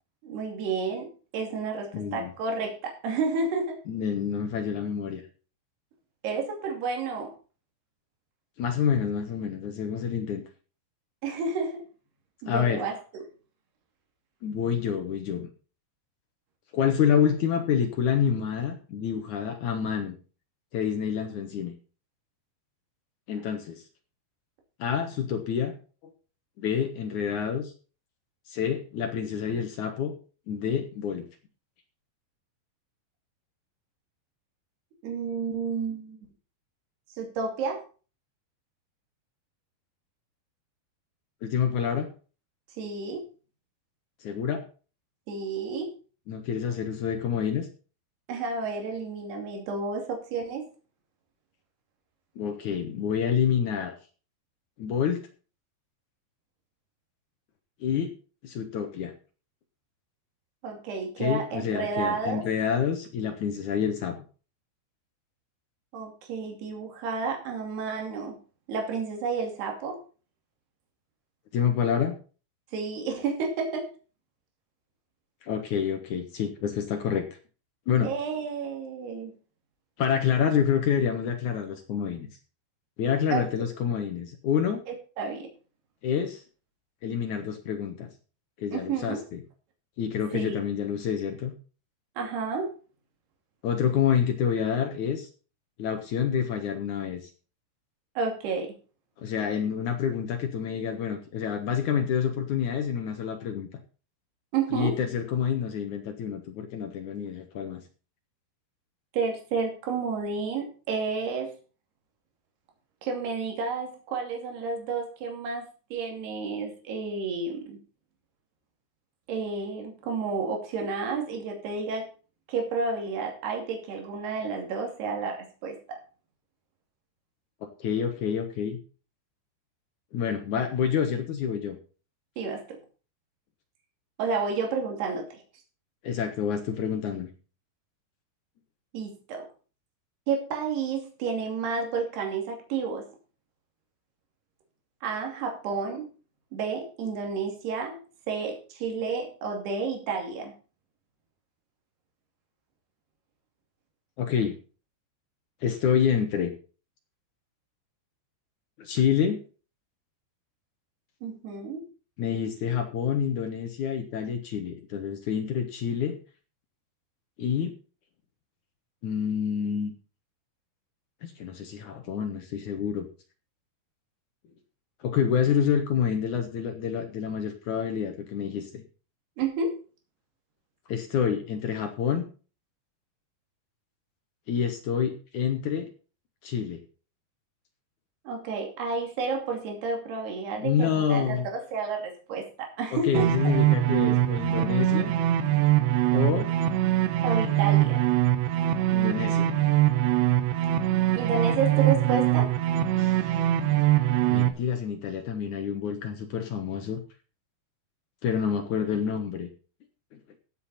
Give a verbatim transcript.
Muy bien, es una Muy respuesta bien. correcta. Ne- No me falló la memoria. Eres súper bueno. Más o menos, más o menos. Hacemos el intento. A Bueno, ver, vas tú. voy yo, voy yo. ¿Cuál fue la última película animada dibujada a mano que Disney lanzó en cine? Entonces, A. Zootopia. B. Enredados. C. La princesa y el sapo. D. Wolf. Mm, ¿Zootopia? Última palabra. Sí, ¿Segura? sí. ¿No quieres hacer uso de comodines? A ver, elimíname dos opciones. Ok, voy a eliminar Bolt y Zootopia. Ok, Ok, queda o sea, quedan enredados. Enredados y La princesa y el sapo. Ok, dibujada a mano. ¿La princesa y el sapo? Última palabra. Sí. Ok, ok, sí, respuesta correcta. Bueno, Eh, para aclarar, yo creo que deberíamos de aclarar los comodines. Voy a aclararte los ok, comodines. Uno está bien. es eliminar dos preguntas, que ya lo Ujú, usaste. Y creo que yo sí, también ya lo usé, ¿cierto? ajá. Otro comodín que te voy a dar es la opción de fallar una vez. Ok, O sea, en una pregunta que tú me digas, bueno, o sea, básicamente dos oportunidades en una sola pregunta. Y ujú. tercer comodín, no sé, invéntate uno tú porque no tengo ni idea cuál más. Tercer comodín es que me digas cuáles son las dos que más tienes eh, eh, como opcionadas y yo te diga qué probabilidad hay de que alguna de las dos sea la respuesta. Ok, ok, ok. Bueno, va- voy yo, ¿cierto? Sí, voy yo. Sí, vas tú. O sea, voy yo preguntándote. Exacto, vas tú preguntándome. Listo. ¿Qué país tiene más volcanes activos? A, Japón, B, Indonesia, C, Chile o D, Italia. Ok, estoy entre Chile, Ujú. me dijiste Japón, Indonesia, Italia y Chile. Entonces estoy entre Chile y... mm, es que no sé si Japón, no estoy seguro. Ok, voy a hacer uso del comodín de, las, de, la, de, la, de la mayor probabilidad, lo que me dijiste. Ujú. Estoy entre Japón y estoy entre Chile. Ok, hay cero por ciento de probabilidad de que alguna de las No. dos sea la respuesta. Ok, eso significa que es o Indonesia o O Italia. Indonesia. ¿Indonesia es tu respuesta? Mentiras, en Italia también hay un volcán súper famoso, pero no me acuerdo el nombre.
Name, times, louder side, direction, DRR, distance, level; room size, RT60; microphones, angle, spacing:
voice 1, 0.2-3.8 6.2-7.3 11.2-11.8 12.4-13.2 35.0-36.3 37.2-37.8 42.8-43.2 45.3-45.9 48.3-50.7 60.6-62.4 65.9-68.4 68.7-70.0 72.7-73.9 78.0-79.3 83.3-83.5 85.2-85.5 88.7-89.2 90.3-90.6 92.2-92.7 98.2-98.7 104.5-105.0 109.1-111.5 113.0-117.8 119.3-122.1 122.5-126.0 132.4-132.8 134.2-135.4 138.9-139.4 140.3-143.1 145.0-146.1 146.5-150.5 161.2-161.8 179.4-179.7 188.2-193.3 197.2-198.0 201.1-202.5, right 4 dB, 65° right, 2 dB, 4.6 m, -31 dB
voice 2, 1.9-2.3 3.9-5.2 8.6-10.4 12.5-12.8 14.4-15.5 16.7-20.2 20.7-21.7 23.3-23.8 24.8-25.7 26.6-27.7 28.5-30.1 30.5-31.2 41.4-42.1 44.2-44.6 46.3-47.7 52.4-54.0 54.8-55.2 57.8-58.1 58.4-59.1 61.2-64.2 71.5-72.2 75.4-77.3 77.9-78.1 80.0-82.3 83.0-84.8 86.0-86.4 87.0-88.1 88.6-89.4 90.0-91.5 93.6-95.3 95.8-97.2 99.2-103.7 104.7-107.8 127.8-128.8 130.1-131.8 136.0-137.3 154.2-154.6 155.6-156.5 158.8-159.4 162.2-166.2 167.4-167.7 169.0-169.9 171.2-173.1 175.0-178.8 180.9-182.2 184.5-185.9 186.4-186.8 190.6-191.5 192.9-195.1 196.1-196.5 198.9-199.5 202.9-203.4 204.0-207.0 208.2-209.5 210.1-210.2, left 8 dB, 70° left, 6 dB, 1.9 m, -28 dB
sound 1, 193.1-204.5, right 13 dB, 80° right, 2.9 m, -23 dB
15.5 x 8.1 x 4.2 m, 0.36 s
omnidirectional pair, 5.2 m